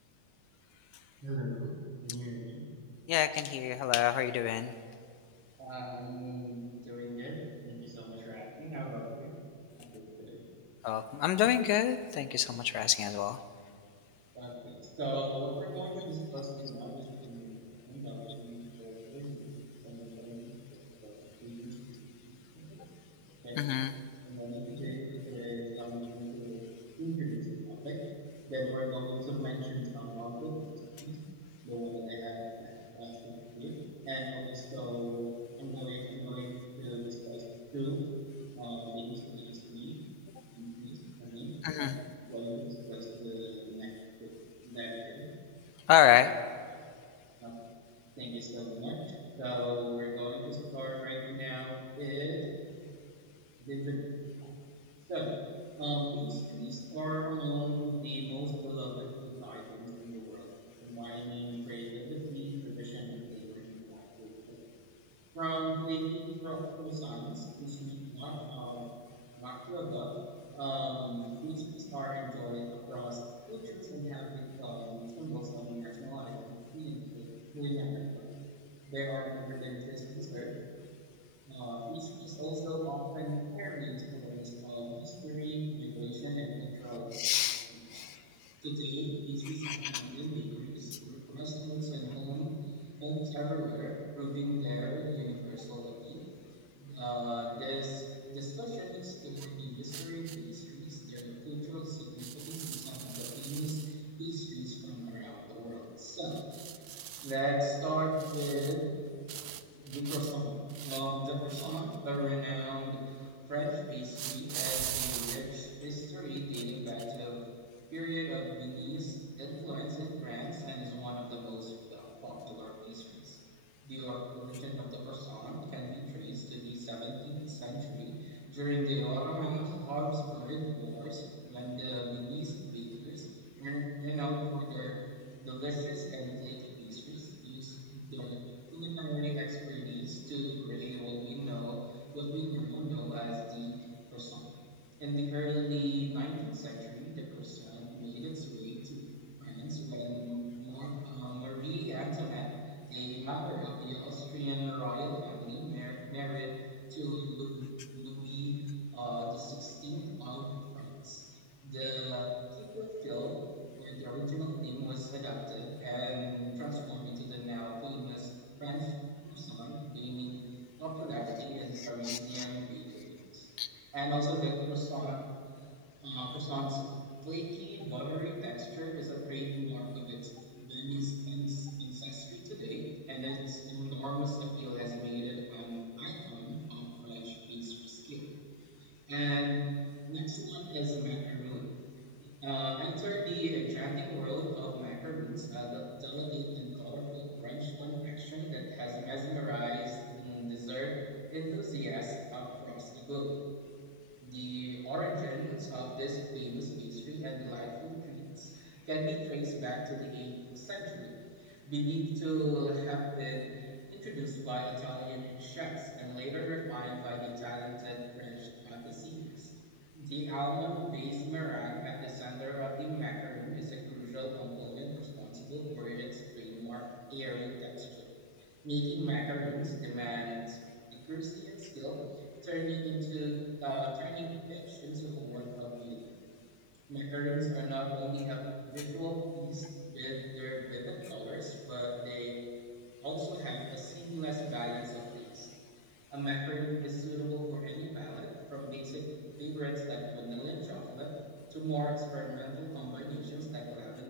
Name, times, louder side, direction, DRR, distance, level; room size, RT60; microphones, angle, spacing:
voice 1, 1.2-1.7 2.0-2.6 5.6-9.3 9.7-10.4 14.3-17.6 17.9-22.9 23.4-23.6 24.2-26.6 27.0-28.0 28.5-31.2 31.6-33.7 34.0-37.4 37.7-38.0 38.5-40.0 40.5-41.9 42.2-43.9 44.2-44.4 44.6-45.2 47.4-47.5 48.2-52.4 53.6-54.5 55.1-55.3 55.8-60.5 60.8-64.6 65.3-68.9 69.4-70.1 70.5-73.2 73.5-77.3 77.5-78.3 78.9-80.5 81.4-87.2 87.7-88.1 88.6-96.3 96.8-106.7 107.2-108.8 109.8-117.4 117.9-123.4 123.8-134.9 135.4-138.4 138.7-143.8 144.1-144.5 145.0-149.0 149.4-161.2 161.6-162.3 162.5-163.4 163.8-168.3 168.6-168.9 169.2-170.4 170.8-175.2 175.6-175.7 176.0-180.2 180.5-188.2 188.6-191.7 192.2-200.9 201.3-203.3 204.2-211.1 211.4-219.5 219.9-226.8 227.1-228.0 228.6-230.6 230.9-236.0 236.9-242.4 243.0-245.5 246.1-251.1 251.5-254.0, right 1 dB, 40° right, -3 dB, 6.1 m, -38 dB
voice 2, 3.1-4.7 10.8-13.4 23.6-23.9 41.6-42.0 45.9-46.3 87.1-88.2 89.6-90.0 171.8-172.2 173.6-173.7, left 12 dB, 90° left, 13 dB, 2.6 m, -28 dB
sound 1, 99.4-99.5 99.9-100.4 101.2-101.3 102.2-103.9 106.3-107.4 108.2-108.8 109.3-110.3 110.7-112.2 114.2-115.4 116.4-116.7 117.0-117.2, right 13 dB, 70° right, 1.9 m, -41 dB
24.0 x 19.0 x 7.5 m, 2.2 s
omnidirectional pair, 3.8 m